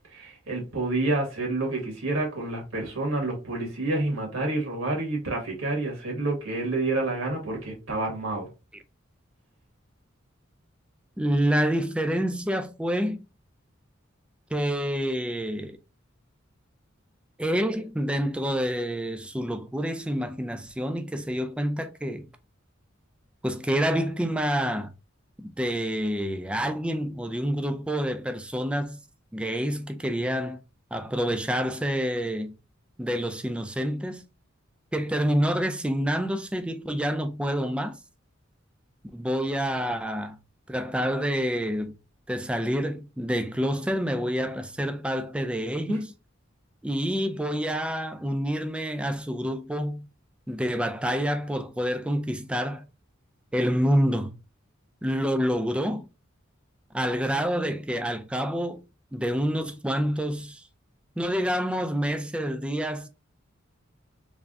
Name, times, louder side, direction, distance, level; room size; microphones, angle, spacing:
voice 1, 0.1-8.5 45.9-46.0, right 2 dB, 80° right, 1.6 m, -28 dB
voice 2, 11.2-13.2 14.5-15.8 17.4-22.3 23.4-24.9 25.4-29.0 29.3-30.6 30.9-32.5 33.0-34.2 34.9-38.0 39.1-40.4 40.7-41.9 42.3-46.1 46.8-50.1 50.5-52.9 53.5-54.3 55.0-56.0 56.9-58.8 59.1-60.6 61.2-63.1, equal, 5° right, 0.4 m, -27 dB
3.5 x 3.4 x 2.5 m
head